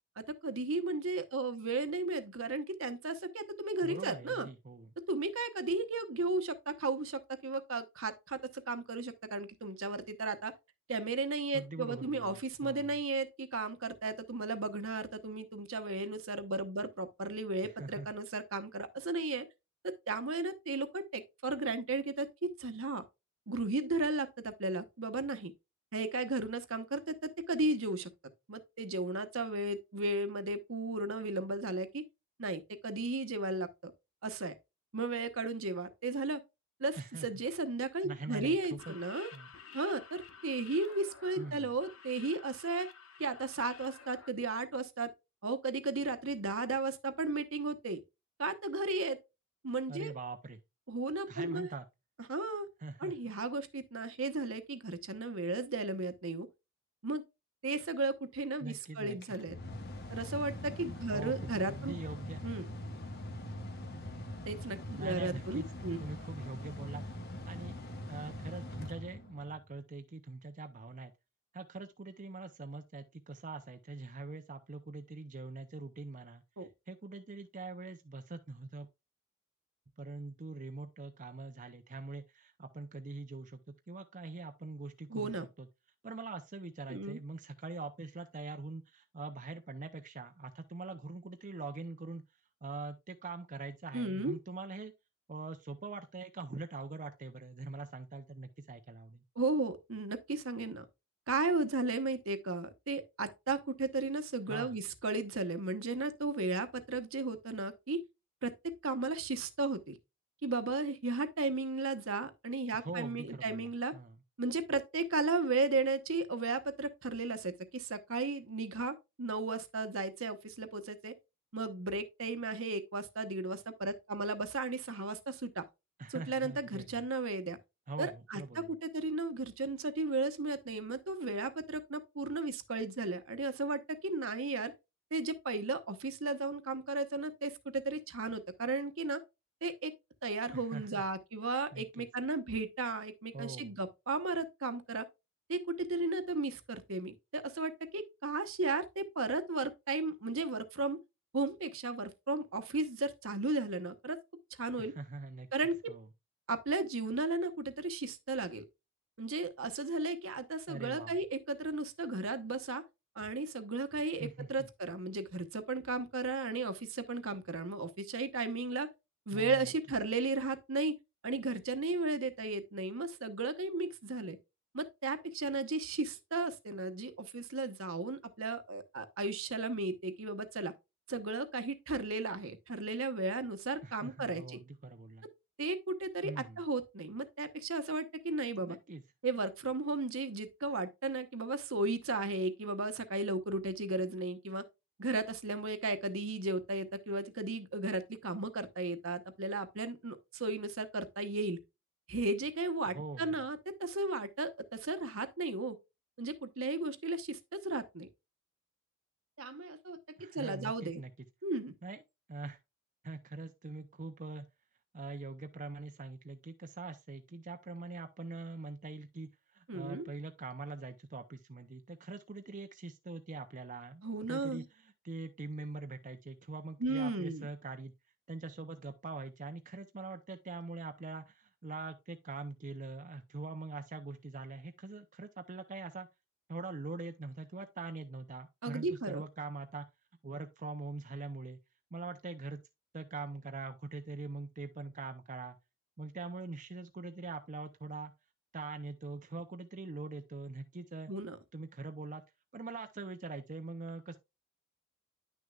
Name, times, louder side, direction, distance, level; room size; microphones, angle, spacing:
voice 1, 0.2-4.5 5.1-10.5 10.9-19.4 19.8-23.0 23.5-25.5 25.9-28.1 28.5-32.0 32.4-33.9 34.2-34.5 34.9-36.4 36.8-39.3 39.7-42.9 43.2-45.1 45.4-48.0 48.4-49.2 49.6-50.1 50.9-51.7 52.3-52.7 53.0-56.5 57.0-57.2 57.6-59.6 60.1-62.0 62.4-62.7 64.5-66.0 76.6-76.7 85.1-85.5 86.9-87.2 93.9-94.3 99.4-100.8 101.3-108.0 108.4-110.0 110.4-113.9 114.4-121.1 121.5-125.6 126.1-127.6 128.0-134.7 135.1-139.2 139.6-139.9 140.2-145.1 145.5-151.0 151.3-154.2 154.6-154.9 155.5-155.9 156.5-158.6 159.2-162.8 163.2-168.9 169.3-170.9 171.2-174.4 174.7-180.7 181.1-184.6 185.6-188.8 189.2-194.6 195.0-201.6 202.1-205.8 206.2-208.1 209.4-211.0 211.4-211.7 219.7-220.1 224.0-224.6 226.8-227.5 238.6-239.2 251.1-251.4, right 3 dB, 70° right, 1.0 m, -35 dB
voice 2, 3.8-4.9 11.5-12.9 17.6-18.1 37.0-37.3 38.0-38.9 39.3-39.5 41.4-41.7 49.9-50.6 51.3-51.9 52.8-53.1 58.6-59.2 61.1-62.4 65.0-65.6 66.0-67.0 67.4-67.8 68.1-71.1 71.5-76.4 76.9-78.9 80.0-85.7 86.0-92.2 92.6-94.9 95.3-99.2 104.5-104.7 112.7-114.1 126.0-126.9 127.9-128.7 140.5-141.1 141.7-142.1 143.3-143.7 154.8-155.5 155.9-156.0 160.7-161.1 164.2-164.7 169.3-169.7 183.8-185.3 186.2-186.6 188.6-189.0 202.9-203.4 210.2-211.1 211.8-212.0 212.3-212.6 213.0-214.5 214.9-227.9 228.3-236.1 236.5-239.9 240.2-241.6 241.9-242.6 242.9-245.6 246.0-248.1 248.5-251.1 251.5-252.2 252.5-254.2, right 3 dB, 35° right, 0.6 m, -43 dB
sound 1, 38.7-44.3, left 7 dB, 65° left, 1.1 m, -53 dB
Mechanical fan, 59.1-69.6, left 1 dB, 50° left, 1.4 m, -43 dB
10.0 x 6.3 x 2.3 m
head